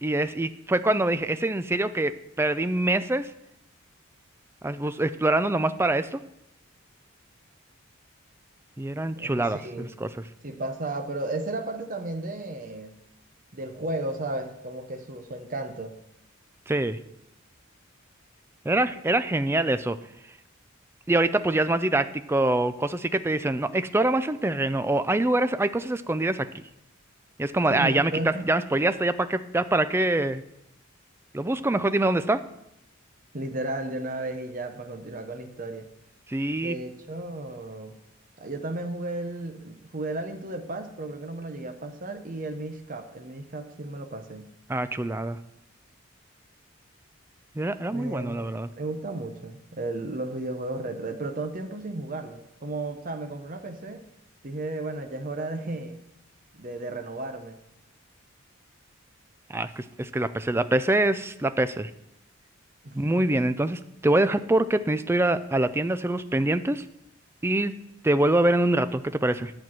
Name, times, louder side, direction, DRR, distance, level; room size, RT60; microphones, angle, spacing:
voice 1, 0.0-2.1 2.4-3.3 4.6-6.2 8.8-10.1 16.7-17.0 18.7-20.0 21.1-26.6 27.4-28.1 28.5-30.4 31.3-32.4 36.3-36.7 44.7-45.4 47.6-48.7 59.5-61.9 62.9-66.8 67.4-67.7 68.0-69.5, right 2 dB, 10° right, 11 dB, 0.3 m, -24 dB
voice 2, 9.1-9.9 10.4-13.0 13.5-16.0 27.7-28.4 33.3-35.9 36.6-38.0 38.4-44.5 47.9-48.4 48.8-54.0 54.4-56.0 56.5-57.6 62.8-63.4, right 2 dB, 40° right, 6 dB, 0.8 m, -34 dB
11.0 x 4.5 x 7.6 m, 0.83 s
head